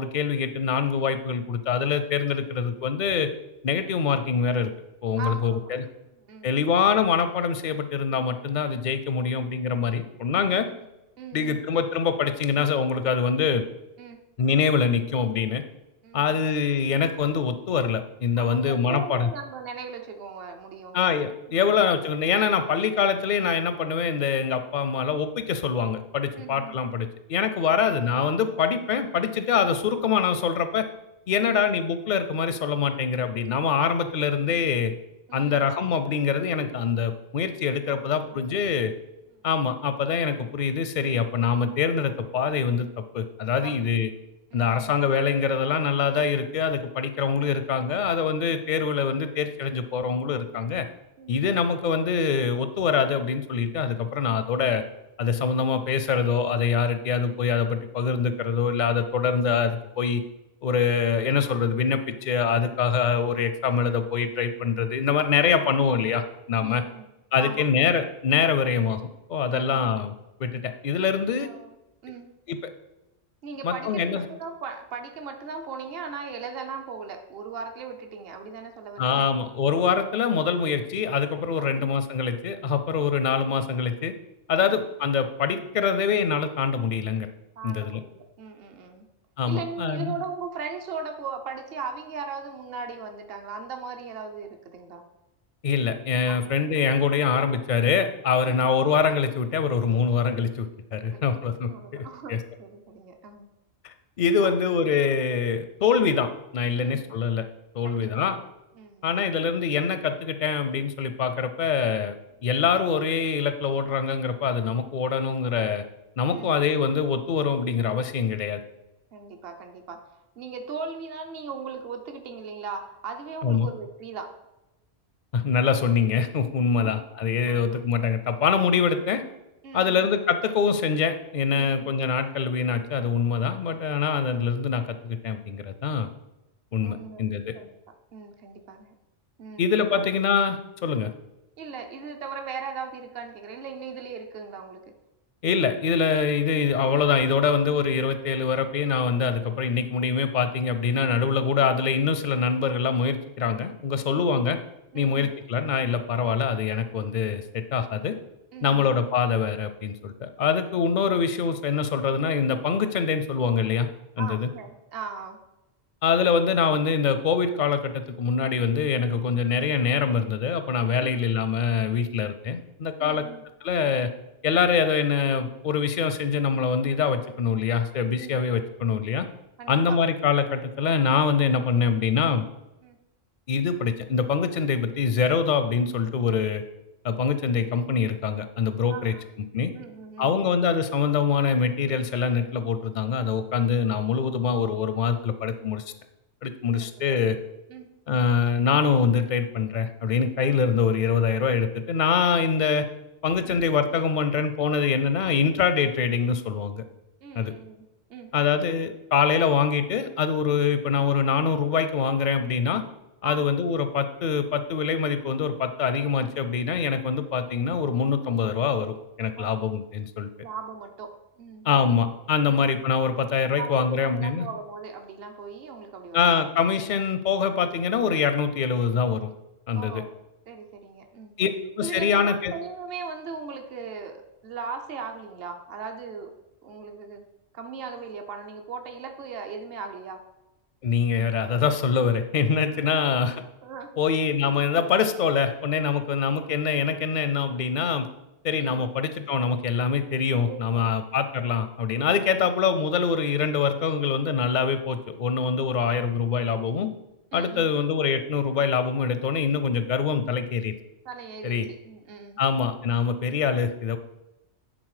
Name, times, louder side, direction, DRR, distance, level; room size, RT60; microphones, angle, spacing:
voice 1, 0.0-3.3 3.6-4.7 5.0-5.9 6.4-10.7 11.3-13.6 14.4-15.6 16.1-19.3 20.9-30.9 31.3-34.9 35.3-38.9 39.4-44.1 44.5-50.9 51.3-54.8 55.2-60.2 60.6-66.8 67.3-69.0 69.3-70.1 70.4-71.5 72.5-72.6 73.6-74.2 79.0-84.1 84.5-87.3 87.6-88.0 89.4-90.2 95.6-102.4 103.8-107.4 107.7-108.4 109.0-112.2 112.4-115.8 116.2-118.6 123.4-123.7 125.3-129.2 129.7-136.1 136.7-137.6 139.6-141.1 145.4-154.6 154.9-158.2 158.6-163.9 164.2-164.5 166.0-173.2 173.6-174.1 174.4-179.3 179.7-182.4 183.5-186.6 187.0-189.1 189.5-189.7 190.2-195.9 196.4-197.4 198.1-202.9 203.2-206.8 207.4-207.5 208.3-212.8 213.2-220.3 221.6-224.5 226.1-229.3 229.7-230.0 231.4-231.5 231.8-232.5 240.8-243.4 244.0-248.1 248.4-256.9 257.3-260.7 261.4-261.7 262.4-264.0, left 6 dB, 55° left, 11 dB, 0.5 m, -24 dB
voice 2, 5.2-5.8 6.3-6.7 10.5-10.7 11.2-11.6 14.0-14.2 16.0-16.4 18.4-21.0 21.6-21.7 26.3-26.7 27.6-27.9 31.4-31.6 35.3-35.7 37.8-38.6 43.6-43.7 44.5-45.1 51.2-51.4 55.4-55.5 66.6-67.1 67.4-67.9 69.5-69.8 71.2-71.8 72.0-72.3 73.4-79.3 81.5-81.8 83.1-83.2 84.6-84.8 87.6-89.0 89.5-95.0 96.3-96.5 98.4-98.7 101.0-101.4 101.7-103.5 104.4-104.5 106.7-107.2 107.8-108.2 108.8-109.1 116.3-116.5 119.1-120.0 120.4-124.3 126.6-127.1 127.5-127.8 129.6-130.1 131.6-131.9 136.8-137.2 137.5-137.7 138.1-138.9 139.4-139.6 139.9-140.1 141.6-144.8 154.1-154.4 154.9-155.3 157.9-158.1 158.5-158.9 164.2-165.4 171.0-171.1 173.0-173.4 178.2-178.3 179.6-180.0 182.8-183.0 188.9-189.3 189.7-190.5 196.7-197.2 197.7-197.9 200.3-200.5 203.4-203.6 207.2-208.3 213.2-213.4 219.4-219.6 220.4-222.0 222.5-222.7 223.6-226.3 229.7-230.1 230.5-231.3 231.8-236.3 236.6-237.2 237.5-240.2 242.7-242.8 243.6-243.9 248.6-248.9 250.5-250.9 252.1-252.3 257.3-257.7 261.0-261.6 261.8-262.4, right 5 dB, 60° right, 5 dB, 1.0 m, -38 dB
10.0 x 3.9 x 4.8 m, 0.95 s
omnidirectional pair, 1.1 m